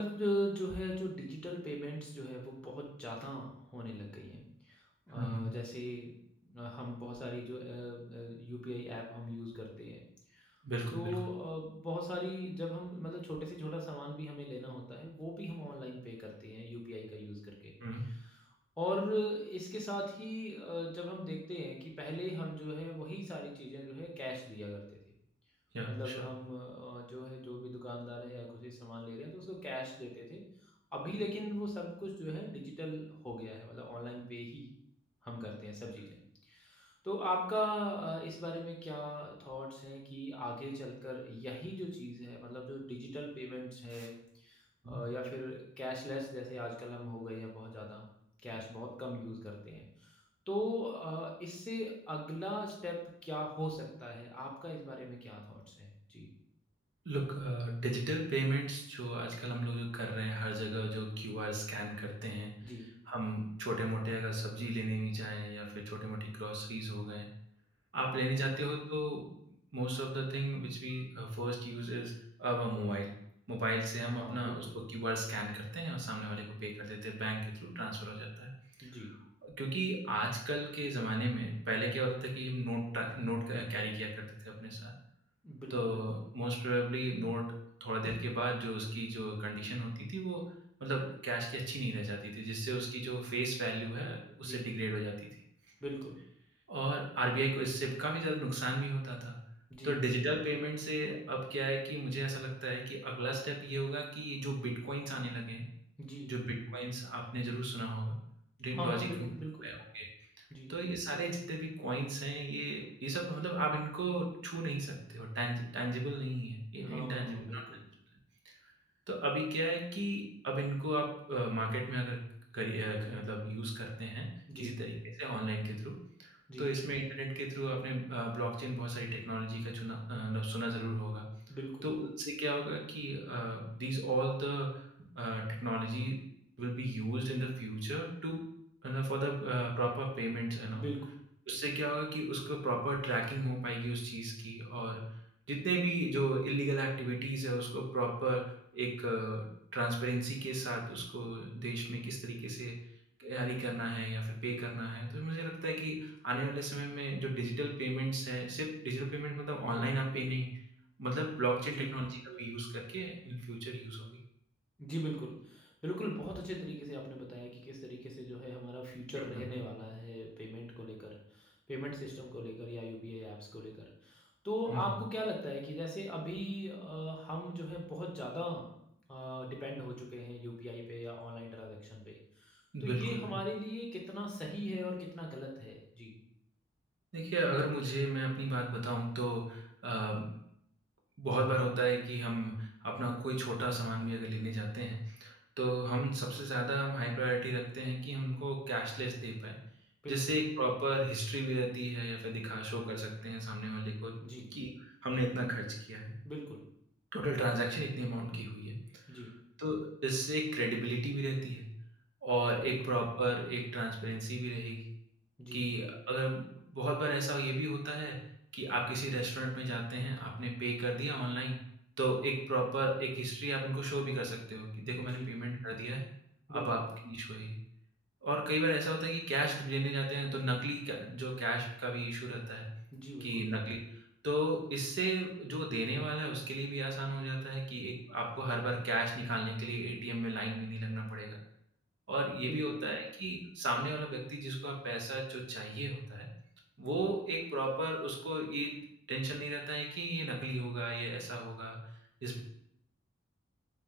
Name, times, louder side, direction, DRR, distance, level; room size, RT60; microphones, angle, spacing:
voice 1, 0.0-4.8 5.1-6.2 6.4-10.0 10.3-10.4 10.9-17.7 18.0-18.5 18.8-25.0 25.9-30.4 30.9-34.7 35.2-36.1 36.5-44.1 44.4-44.6 44.8-48.1 48.4-50.1 50.5-56.3 62.6-62.9 68.4-68.5 74.1-74.7 78.8-79.2 85.4-86.0 94.4-94.6 95.8-96.2 99.7-100.0 106.0-106.3 108.7-109.7 110.5-110.7 116.8-117.8 124.5-124.8 126.5-126.7 131.5-131.9 140.7-141.1 161.7-161.9 164.8-178.7 179.1-182.2 182.5-186.2 200.0-200.2 204.2-204.5 206.2-206.6 209.1-209.3 212.6-212.7 215.4-215.7 225.0-225.3 226.5-226.8 232.9-233.5 242.4-242.8, equal, 5° left, -2 dB, 0.7 m, -41 dB
voice 2, 5.1-5.5 10.6-11.1 17.8-18.0 25.7-26.3 43.9-44.1 44.8-45.0 57.1-62.5 63.1-67.3 67.9-72.1 72.4-73.1 73.5-78.5 78.8-79.1 79.4-84.9 85.7-87.5 87.8-90.5 90.8-95.3 96.7-99.4 99.8-105.7 106.3-108.1 108.6-109.3 109.6-110.1 110.7-117.6 118.5-118.6 119.1-122.2 122.5-131.2 131.8-136.2 136.6-138.5 138.8-140.9 141.5-145.0 145.5-152.8 153.2-160.6 161.0-164.2 169.3-169.4 174.7-174.9 182.7-183.4 187.1-190.3 191.2-199.6 200.1-204.1 204.5-206.1 207.1-208.8 209.1-209.3 209.6-211.7 212.2-214.9 215.5-218.2 218.5-221.6 222.0-226.0 226.5-227.6 228.2-232.7 233.2-233.8 234.2-241.4 242.1-246.3 246.8-248.8 249.1-251.8 252.2-252.4, right 1 dB, 70° right, 1 dB, 0.7 m, -35 dB
3.2 x 2.9 x 3.6 m, 0.71 s
head